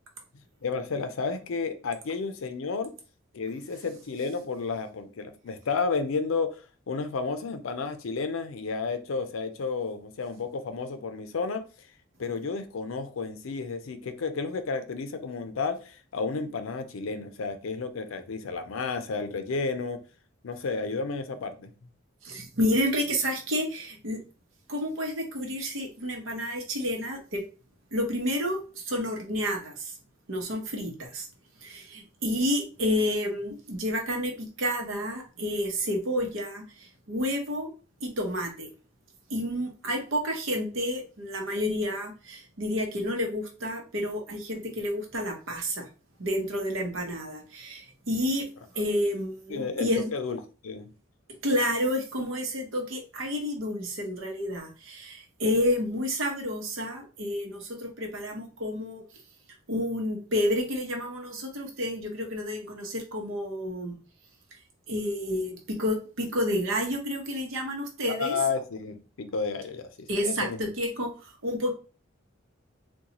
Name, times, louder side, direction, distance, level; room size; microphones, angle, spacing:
voice 1, 0.6-3.0 3.3-11.7 12.2-20.0 20.4-21.7 49.5-50.9 68.1-70.7, left 4 dB, 85° left, 0.5 m, -32 dB
voice 2, 22.2-24.2 24.7-27.4 27.9-29.9 30.3-31.3 31.6-37.7 38.0-38.7 39.3-45.9 46.2-48.5 48.7-50.1 51.4-59.0 59.7-64.0 64.9-68.4 70.1-71.7, equal, 75° right, 0.9 m, -30 dB
3.8 x 2.3 x 2.9 m
head